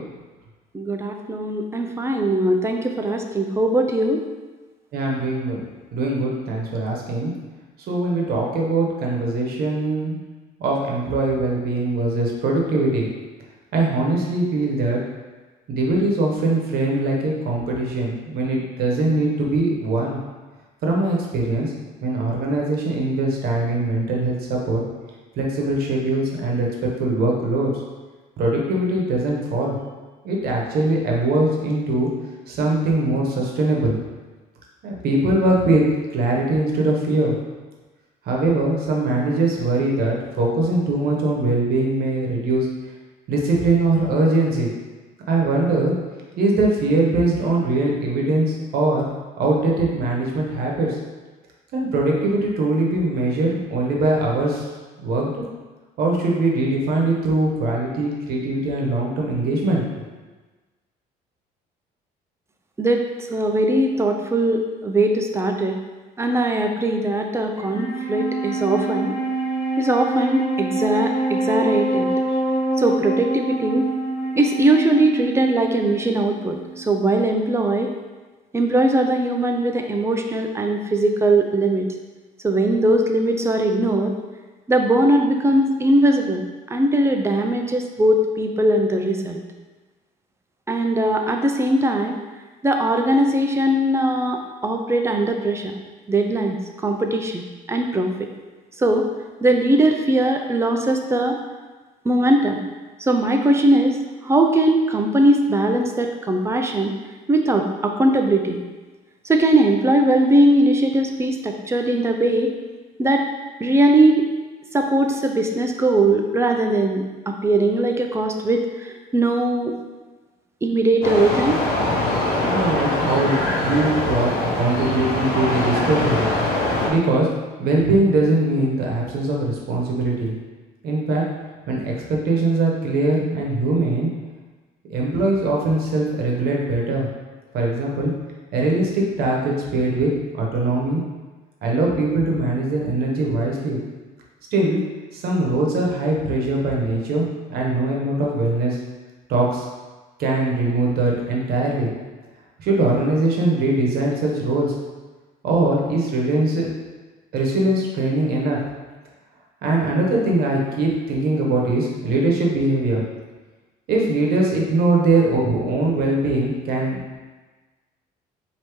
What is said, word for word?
Good afternoon. I'm fine. Uh, thank you for asking. How about you? Yeah, I'm doing good. Doing good. Thanks for asking. So, when we talk about conversation of employee well-being versus productivity, I honestly feel that debate is often framed like a competition when it doesn't need to be one. From my experience, when organization invest time in mental health support, flexible schedules, and respectful workloads, productivity doesn't fall. It actually evolves into something more sustainable. Uh, People work with clarity instead of fear. However, some managers worry that focusing too much on well being may reduce discipline or urgency. I wonder, is that fear based on real evidence or outdated management habits? Can productivity truly be measured only by hours worked? Or should we redefine it through quality, creativity, and long term engagement? That's a very thoughtful way to start it, and I agree that uh, conflict is often is often exa- exaggerated. So productivity is usually treated like a machine output. So while employee employees are the human with the emotional and physical limits. So when those limits are ignored, the burnout becomes invisible until it damages both people and the result. And uh, at the same time the organization uh, operate under pressure, deadlines, competition, and profit. So the leader fear loses the momentum. So my question is, how can companies balance that compassion with ac- accountability? So can employee well-being initiatives be structured in the way that really supports the business goal rather than appearing like a cost with no immediate return? I like how you brought accountability into the discussion because well being doesn't mean the absence of responsibility. In fact, when expectations are clear and humane, employees often self regulate better. For example, a realistic targets paired with autonomy allow people to manage their energy wisely. Still, some roles are high pressure by nature, and no amount of wellness talks can remove that entirely. Should organizations redesign such roles, or is resilience, resilience training enough? And another thing I keep thinking about is leadership behavior. If leaders ignore their o- own well being, can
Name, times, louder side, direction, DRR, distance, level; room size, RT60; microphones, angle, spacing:
voice 1, 0.7-4.2 62.8-65.8 66.2-69.2 69.8-72.1 72.8-73.9 74.3-77.9 78.5-81.9 82.4-84.1 84.7-86.4 86.7-89.4 90.7-92.2 92.6-95.7 96.1-97.4 97.7-98.1 98.8-99.1 99.4-101.4 102.1-102.6 103.0-104.0 104.2-106.9 107.3-108.6 109.3-112.5 113.0-113.2 113.6-114.3 114.7-118.7 119.1-119.8 120.6-121.6, right 1 dB, 15° right, 4 dB, 0.4 m, -20 dB
voice 2, 4.9-5.6 5.9-7.3 7.9-10.2 10.6-13.0 13.7-15.0 15.7-20.2 20.8-21.7 22.0-24.8 25.4-27.7 28.4-29.8 30.2-32.1 32.5-34.0 34.8-35.8 36.1-37.4 38.3-42.7 43.3-44.7 45.3-45.9 46.4-49.1 49.4-51.0 51.7-54.7 55.0-55.3 56.0-59.8 122.4-126.3 126.9-127.3 127.6-130.4 130.8-131.2 131.7-134.1 134.9-137.1 137.5-138.1 138.5-141.0 141.6-143.8 144.5-144.8 145.1-148.8 149.3-149.7 150.2-151.9 152.6-154.7 155.4-156.7 157.3-158.6 159.6-163.0 163.9-167.2, right 2 dB, 65° right, -1 dB, 1.0 m, -21 dB
Wind instrument woodwind instrument, 67.6-77.1, right 2 dB, 30° left, 1.0 m, -25 dB
sound 1, 121.0-126.9, left 1 dB, 65° left, 0.9 m, -23 dB
4.7 x 2.8 x 3.0 m, 1.3 s
cardioid pair, 110°, 17 cm